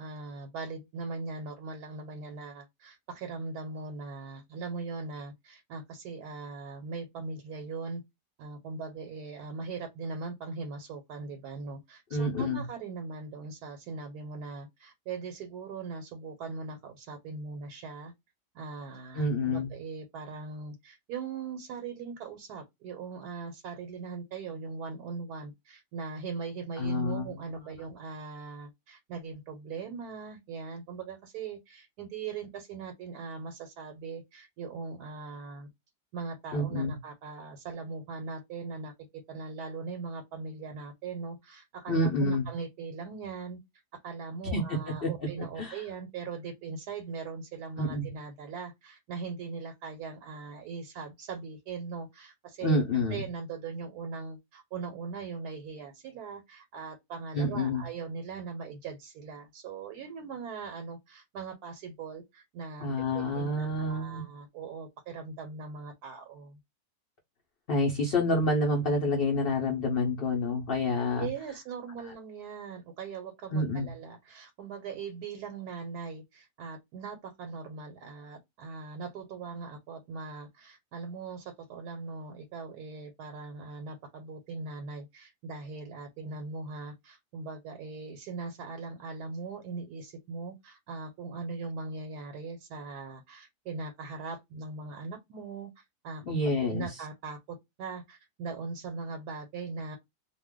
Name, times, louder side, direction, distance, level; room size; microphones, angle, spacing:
voice 1, 0.0-8.0 8.4-18.1 18.5-35.7 36.1-43.6 43.9-52.8 53.1-62.9 63.1-66.6 71.2-96.4 96.6-100.0, right 4 dB, 85° right, 1.1 m, -40 dB
voice 2, 12.1-12.6 19.1-19.7 26.8-27.4 36.5-36.9 41.9-42.5 44.5-45.1 45.6-45.8 47.8-48.1 52.6-53.2 57.3-57.8 62.8-64.2 67.7-71.3 73.5-73.9 96.3-96.9, left 2 dB, 55° left, 0.6 m, -28 dB
2.4 x 2.2 x 3.4 m
omnidirectional pair, 1.6 m